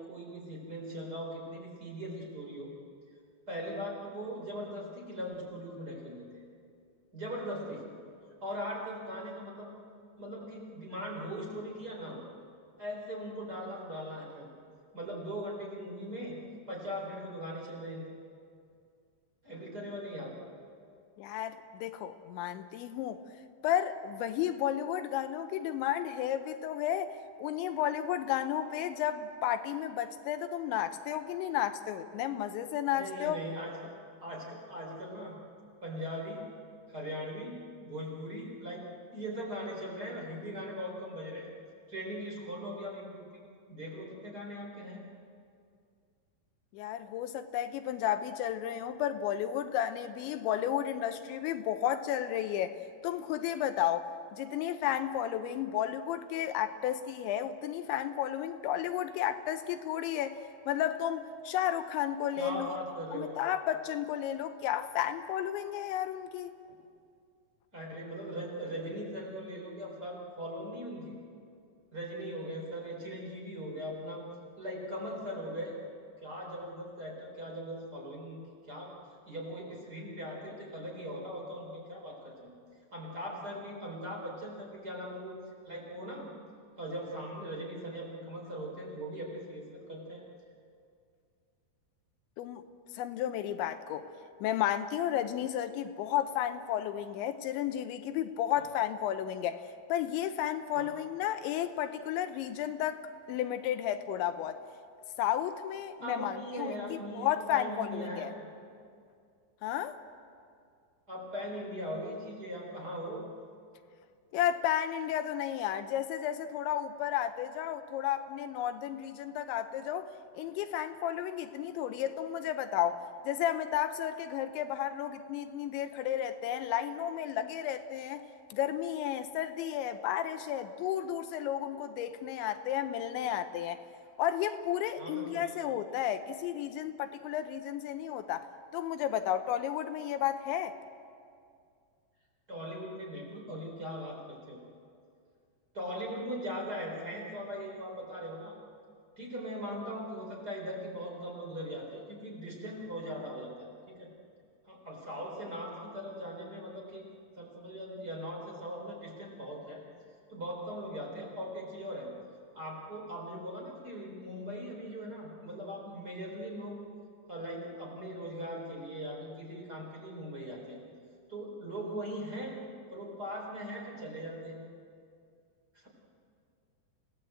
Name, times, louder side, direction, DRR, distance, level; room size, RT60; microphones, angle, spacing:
voice 1, 0.1-2.7 3.5-6.4 7.1-7.8 8.4-9.7 10.2-12.2 12.8-14.5 14.9-16.4 16.7-18.1 19.4-20.3 32.9-33.9 34.2-35.3 35.8-36.5 36.9-38.8 39.1-41.5 41.9-43.2 43.7-45.0 62.4-63.4 67.7-71.1 71.9-74.2 74.6-75.8 76.2-78.4 78.7-78.9 79.3-82.5 82.9-85.3 85.6-86.3 86.8-90.2 98.6-98.7 100.7-100.9 106.0-108.5 111.1-113.3 135.0-135.6 142.5-144.7 145.7-148.5 149.2-154.1 154.7-157.0 157.4-159.8 160.3-162.1 162.5-166.8 167.3-170.8 171.3-172.6 172.9-174.6 175.7-175.9, equal, 20° right, -2 dB, 4.0 m, -40 dB
voice 2, 21.2-23.2 23.6-33.4 46.7-52.8 53.0-54.1 54.4-60.4 60.7-62.7 63.1-66.5 92.4-92.6 92.9-94.1 94.4-104.6 105.2-108.3 109.6-110.0 114.3-128.2 128.5-133.8 134.2-140.8, left 11 dB, 85° left, 9 dB, 3.2 m, -33 dB
28.5 x 17.5 x 7.8 m, 2.3 s
omnidirectional pair, 5.2 m